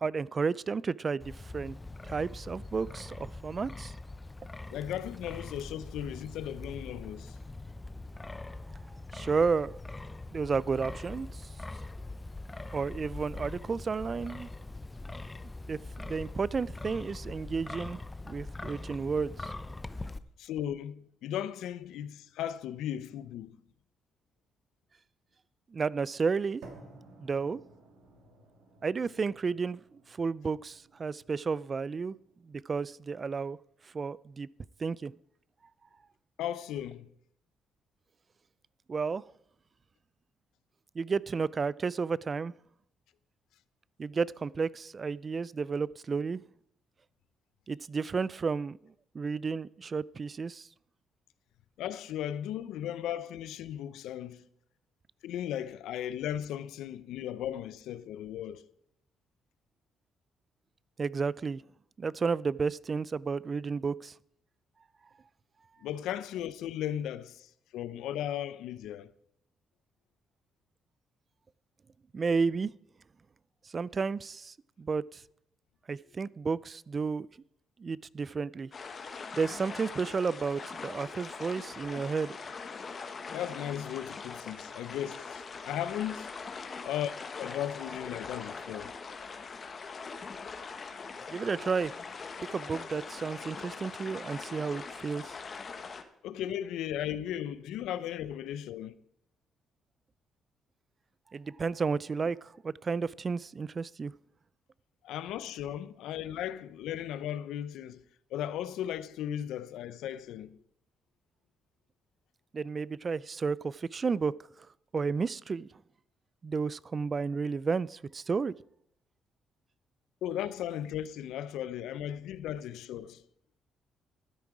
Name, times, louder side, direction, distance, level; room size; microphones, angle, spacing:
voice 1, 0.0-1.8 2.0-3.9 9.1-9.8 10.3-11.5 12.7-14.5 15.7-18.0 18.2-19.5 25.7-26.6 27.2-27.6 28.8-32.1 32.4-33.6 33.8-34.5 34.8-35.1 38.9-39.2 41.0-42.5 44.0-46.4 47.7-50.7 61.0-61.6 62.0-64.1 72.1-72.7 73.7-75.2 75.9-77.3 77.8-78.7 79.3-82.4 91.3-91.9 92.5-95.3 101.3-104.1 112.5-114.3 114.9-115.7 116.4-118.6, right 5 dB, 35° right, 0.3 m, -32 dB
Wind, 1.2-20.2, left 2 dB, 20° left, 0.6 m, -42 dB
voice 2, 4.7-7.4 20.4-23.6 36.4-37.1 51.8-54.4 55.2-58.6 65.8-69.1 83.3-86.3 86.8-88.9 96.2-98.9 105.0-108.0 108.3-110.6 120.2-123.2, left 11 dB, 85° left, 0.6 m, -36 dB
sound 1, 26.6-34.7, right 2 dB, 85° right, 2.5 m, -56 dB
sound 2, 78.7-96.0, left 5 dB, 40° left, 1.3 m, -42 dB
12.5 x 9.8 x 4.8 m
cardioid pair, 90°, 0 cm